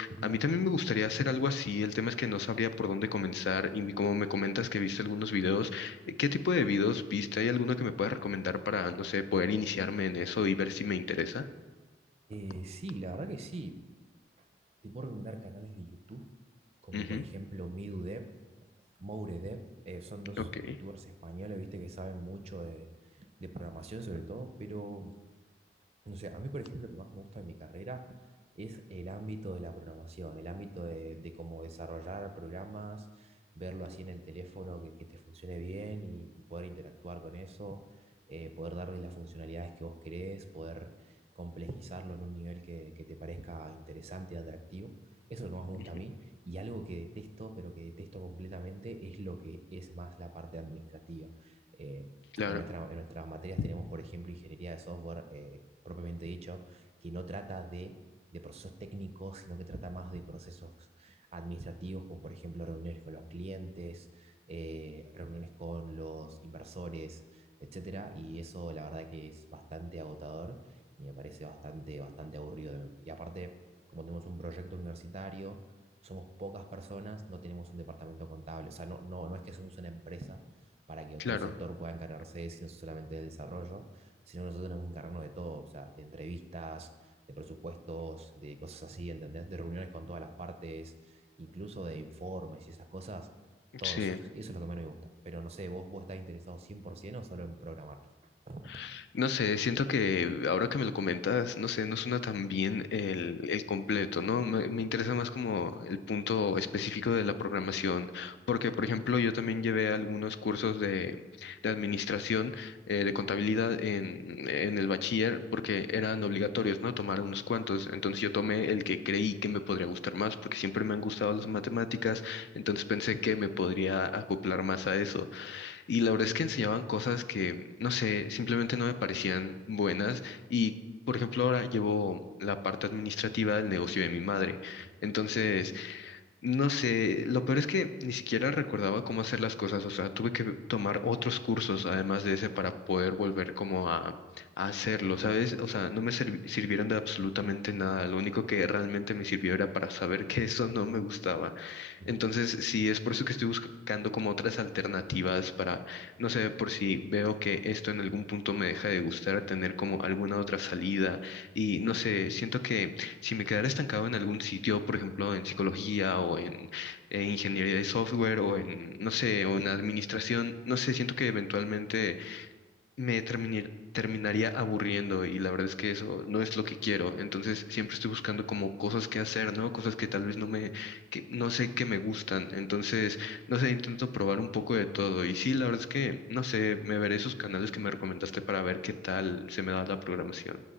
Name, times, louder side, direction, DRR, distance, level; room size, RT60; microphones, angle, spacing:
voice 1, 0.0-11.5 16.9-17.2 20.4-20.8 45.7-45.8 52.4-52.6 53.6-53.7 81.2-81.5 93.8-94.2 98.7-130.7 131.1-172.5 173.0-190.6, left 5 dB, 80° left, 12 dB, 0.4 m, -31 dB
voice 2, 12.3-13.7 14.8-16.3 16.8-18.3 19.0-25.2 26.1-28.2 28.6-38.0 38.3-44.9 45.3-46.2 46.4-52.1 52.5-55.6 55.8-58.0 58.3-73.5 73.9-75.6 76.0-80.4 80.9-93.3 93.8-95.0 95.2-98.0 98.5-98.8 152.0-152.3, right 2 dB, 35° right, 8 dB, 0.4 m, -42 dB
6.2 x 5.5 x 5.5 m, 1.3 s
head